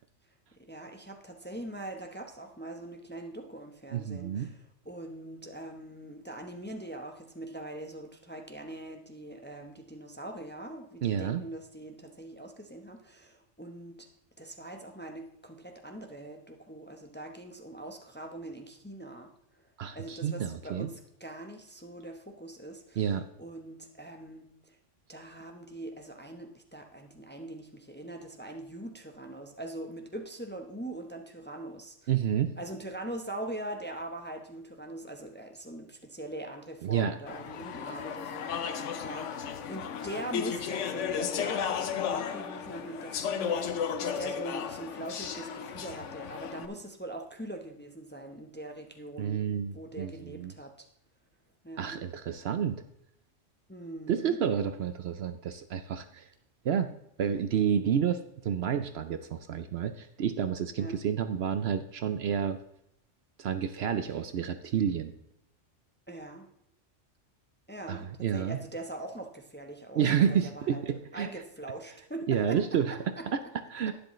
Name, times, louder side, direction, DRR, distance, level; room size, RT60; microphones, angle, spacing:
voice 1, 0.7-14.1 14.4-19.6 19.9-23.1 23.4-24.8 25.1-32.1 32.6-50.9 51.6-52.0 53.7-54.4 60.8-61.0 66.1-66.5 67.7-70.1 70.4-70.8 71.1-72.6 73.2-73.3, right 1 dB, 10° left, 4 dB, 0.7 m, -42 dB
voice 2, 3.9-4.5 11.0-11.4 19.8-20.9 23.0-23.3 32.1-32.5 36.8-37.1 49.2-50.5 51.8-52.8 54.1-56.3 56.6-56.9 57.2-62.6 63.4-65.1 67.9-68.6 70.0-71.3 72.3-73.0 73.3-73.4 73.7-73.9, right 8 dB, 65° right, 10 dB, 0.8 m, -30 dB
Speech / Chatter, 37.3-46.7, left 7 dB, 75° left, 1.1 m, -34 dB
11.5 x 10.0 x 3.1 m, 0.75 s
omnidirectional pair, 1.3 m